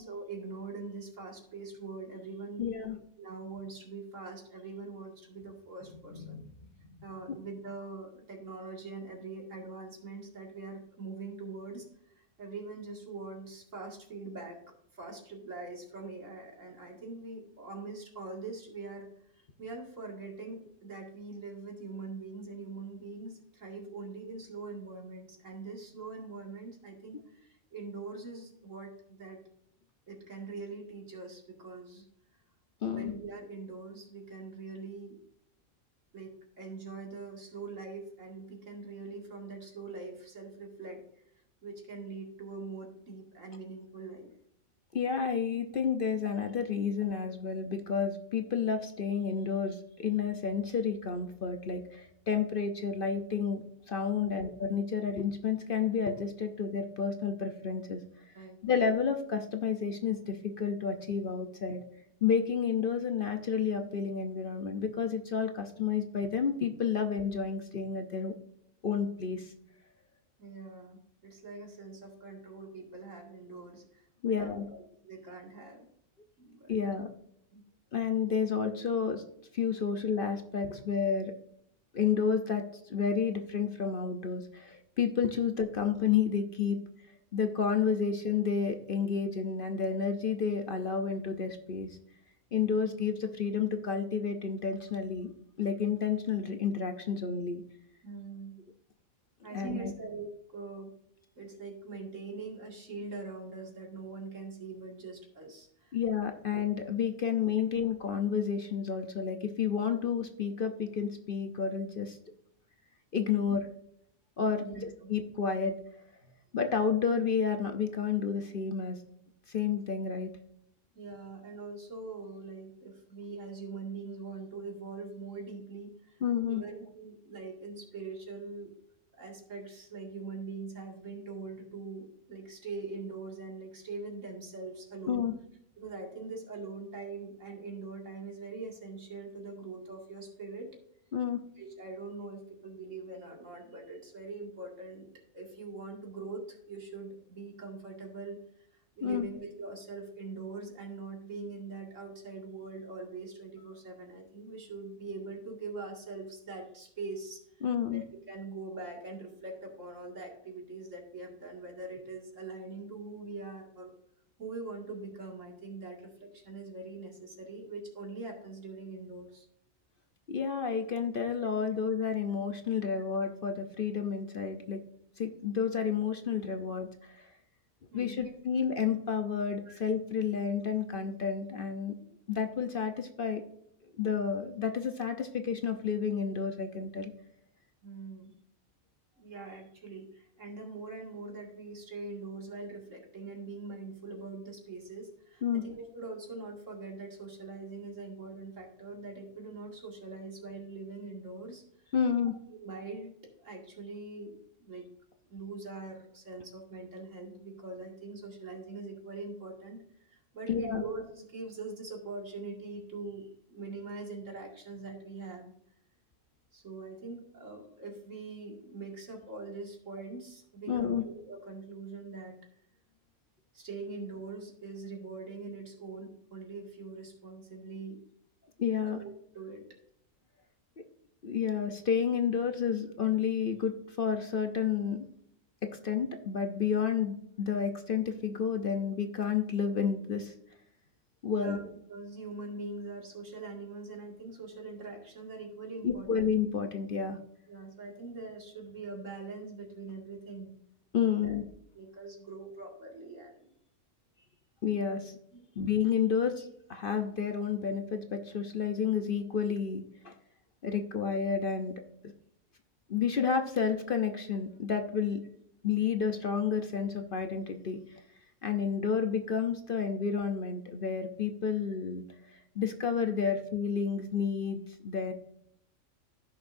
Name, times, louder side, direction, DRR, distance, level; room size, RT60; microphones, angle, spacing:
voice 1, 0.0-2.9 3.2-6.4 7.0-11.9 12.2-14.6 14.9-19.1 19.3-29.4 30.1-32.0 32.3-32.4 32.9-35.2 36.1-41.0 41.6-44.3 54.1-54.4 58.3-58.6 70.4-74.8 75.0-75.9 76.4-76.8 77.5-77.6 98.0-98.5 99.4-100.9 101.4-106.0 107.2-107.3 113.4-113.6 114.6-115.1 116.2-116.3 120.9-126.2 126.5-128.7 129.1-135.3 135.8-140.7 141.6-145.1 145.3-157.7 157.9-158.0 158.3-163.9 164.4-169.5 177.9-178.3 179.7-179.8 187.8-188.3 189.2-201.9 202.5-203.1 203.4-204.9 205.3-215.5 216.5-222.4 223.5-228.0 228.8-229.6 241.3-246.1 247.5-250.5 251.0-251.3 251.7-253.5 255.3-255.4, right 3 dB, 75° right, 0 dB, 2.6 m, -43 dB
voice 2, 2.6-3.0 6.3-6.5 7.3-7.4 32.8-33.1 44.9-58.0 58.6-61.8 62.2-68.4 68.8-69.5 74.2-74.7 76.7-77.1 77.9-79.2 79.5-81.3 81.9-86.8 87.3-91.9 92.5-95.3 95.6-97.6 99.5-99.9 105.9-112.2 113.1-113.6 114.4-115.7 116.5-119.0 119.5-120.3 126.2-126.6 135.1-135.3 141.1-141.4 149.0-149.3 157.6-158.0 170.3-174.8 175.2-177.3 177.9-183.4 184.0-187.1 195.4-195.6 201.9-202.3 210.5-210.8 220.7-221.0 228.6-229.0 231.2-235.1 235.6-240.3 241.2-241.6 245.8-247.2 250.9-251.4 254.6-255.1 255.6-260.1 260.6-261.7 262.9-265.2 265.6-268.0 268.4-272.0 272.3-275.1, left 6 dB, 50° left, 6 dB, 0.9 m, -30 dB
15.5 x 6.3 x 2.6 m, 0.71 s
omnidirectional pair, 1.3 m